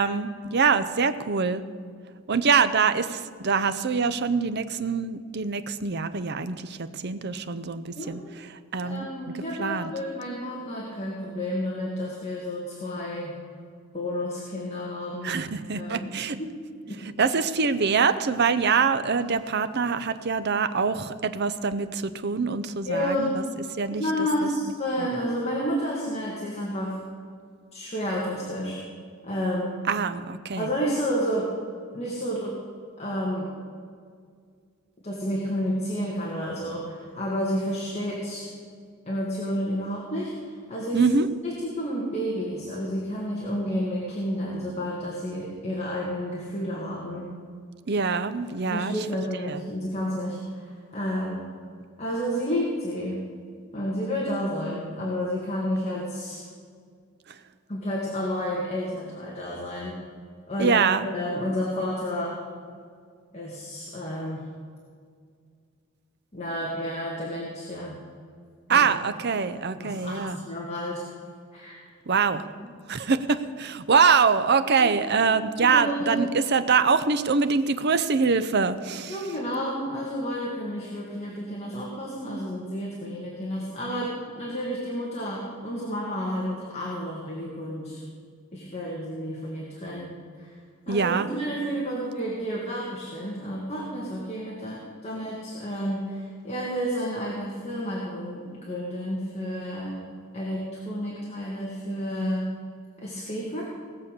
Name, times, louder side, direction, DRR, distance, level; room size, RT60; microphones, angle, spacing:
voice 1, 0.0-1.6 2.3-8.2 8.5-9.1 9.6-9.9 15.2-16.4 17.2-23.4 23.8-24.0 25.0-25.1 29.9-30.7 40.9-41.3 47.9-48.9 49.4-49.6 60.6-61.1 68.7-70.4 72.1-72.4 72.9-79.2 90.9-91.3, right 5 dB, 50° right, 12 dB, 0.6 m, -24 dB
voice 2, 8.8-13.3 13.9-15.4 15.8-16.1 16.4-16.5 16.9-17.0 22.9-23.4 23.9-27.0 27.7-28.8 29.2-29.8 30.6-31.5 31.9-32.6 33.0-33.5 35.0-38.5 39.1-41.2 41.4-47.3 48.7-51.4 52.0-53.2 53.7-56.4 57.7-60.0 60.5-60.8 61.0-62.4 63.3-64.4 66.3-68.0 68.7-68.9 69.8-71.1 71.5-71.9 74.8-74.9 75.3-76.2 79.1-88.0 88.5-90.5 90.9-99.9 100.3-102.5 103.0-103.6, equal, 30° left, -4 dB, 2.1 m, -30 dB
18.5 x 7.1 x 6.7 m, 2.1 s
head